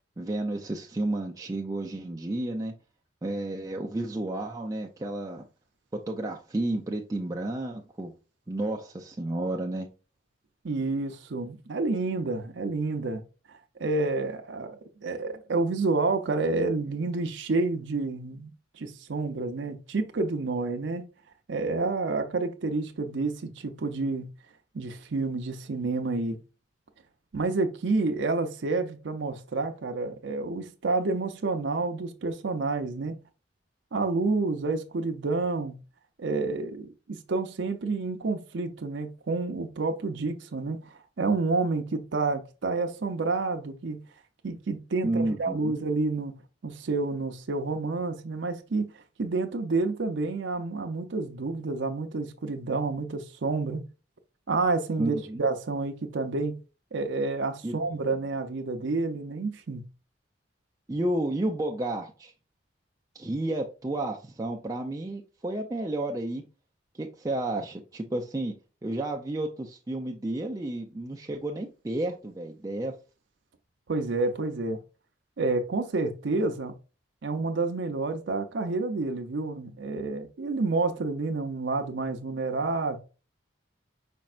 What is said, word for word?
vendo esses filmes antigos hoje em dia, né? É, o visual, né? Aquela fotografia em preto e branco. Nossa Senhora, né? Isso, é linda, é linda. É, é, é o visual, cara, é lindo e cheio de, de sombras, né? Típica do Noé, né? É a, a característica desse tipo de, de filme, de cinema aí. Mas aqui ela serve para mostrar, cara, é, o estado emocional dos personagens, né? A luz, a escuridão, é, estão sempre em conflito, né, com o próprio Dixon, né? É um homem que está que tá aí assombrado, que, que, que tenta ver a Uhum. luz ali no, no seu, no seu romance, né? Mas que, que dentro dele também há, há muitas dúvidas, há muita escuridão, há muita sombra. Há essa Uhum. investigação aí que também é, é, E, assombra, né, a vida dele, né? Enfim. e o, e o Bogart? Que atuação, para mim, foi a melhor aí. O que que você acha? Tipo assim, eu já vi outros filmes dele e não chegou nem perto, velho, dessa. Pois é, pois é. É, com certeza é uma das melhores da carreira dele, viu? É, ele mostra ali, né, um lado mais vulnerável,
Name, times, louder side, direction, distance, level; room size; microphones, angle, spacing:
voice 1, 0.2-2.7 3.2-5.4 5.9-8.1 8.5-9.9 45.0-45.7 55.0-55.4 57.6-57.8 60.9-62.3 63.1-66.4 66.9-68.5 68.8-72.9, right 1 dB, 20° right, 0.4 m, -31 dB
voice 2, 10.6-13.2 13.5-21.1 21.5-24.3 24.7-26.4 27.3-33.2 33.9-35.8 36.2-44.0 44.4-46.3 46.6-53.8 54.5-56.5 56.9-59.8 73.9-74.8 75.4-76.7 77.2-83.0, right 3 dB, 70° right, 0.6 m, -29 dB
5.2 x 4.3 x 2.4 m
head